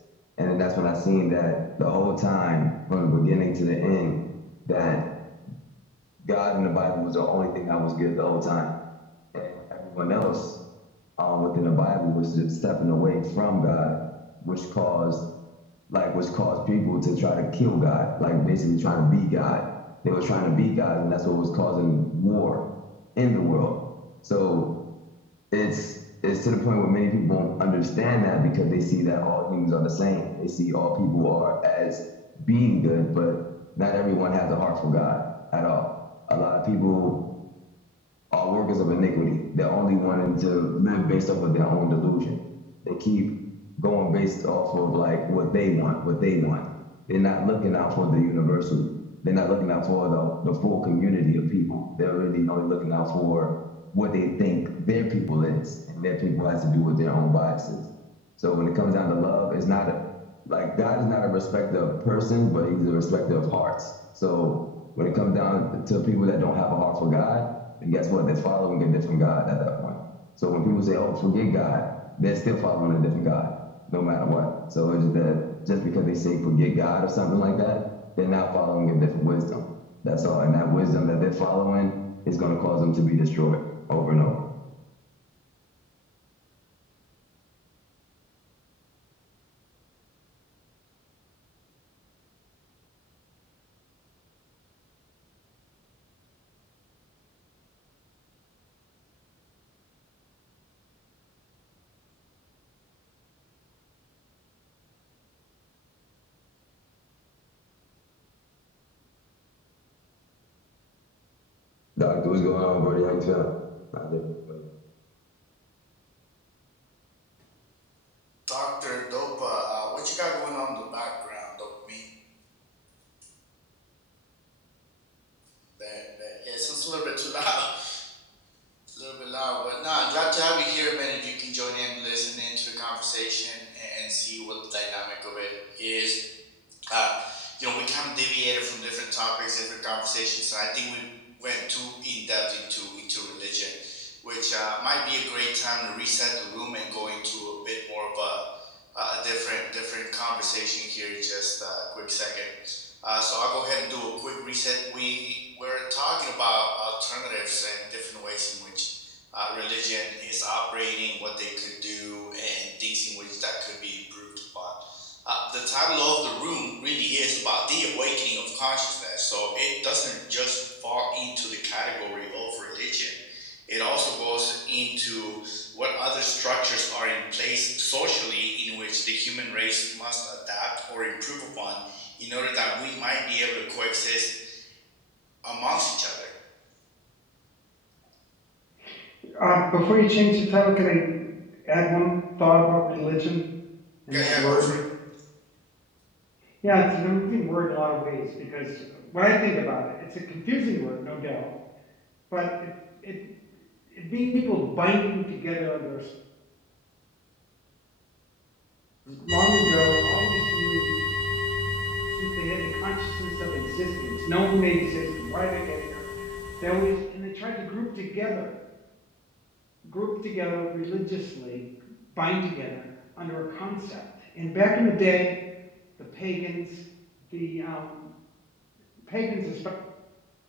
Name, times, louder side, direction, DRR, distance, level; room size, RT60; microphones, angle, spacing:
voice 1, 0.4-4.1 4.7-5.0 6.2-8.7 9.3-10.6 11.2-14.0 14.4-15.2 15.9-19.6 20.0-22.6 23.2-23.7 24.2-24.7 25.5-25.9 26.2-32.0 32.4-33.4 33.8-35.2 35.5-35.9 36.3-37.1 38.3-42.4 42.8-43.3 43.8-46.6 47.1-48.9 49.2-53.5 53.9-57.8 58.4-59.9 60.5-64.5 65.0-67.4 67.8-70.0 70.4-71.8 72.2-73.5 73.9-75.4 75.7-77.8 78.2-79.6 80.0-81.9 82.3-83.6 83.9-84.4 112.0-113.5 113.9-114.6, left 2 dB, 55° left, 3 dB, 0.7 m, -23 dB
voice 2, 118.5-122.0 125.8-128.1 128.9-136.2 136.9-141.0 141.4-164.3 164.5-184.6 185.4-186.3 194.1-194.8, equal, 10° right, -6 dB, 2.5 m, -29 dB
voice 3, 188.8-191.3 191.6-193.4 194.1-194.7 196.6-201.5 202.3-202.7 203.0-203.2 203.9-206.1 209.1-210.9 212.1-216.2 216.6-218.5 219.9-221.6 222.2-222.8 223.2-225.3 226.1-226.8 227.3-228.0 229.1-229.7, left 1 dB, 15° left, -5 dB, 1.3 m, -26 dB
sound 1, 209.3-216.9, left 3 dB, 35° left, 2.7 m, -29 dB
6.8 x 5.1 x 5.1 m, 1.0 s
head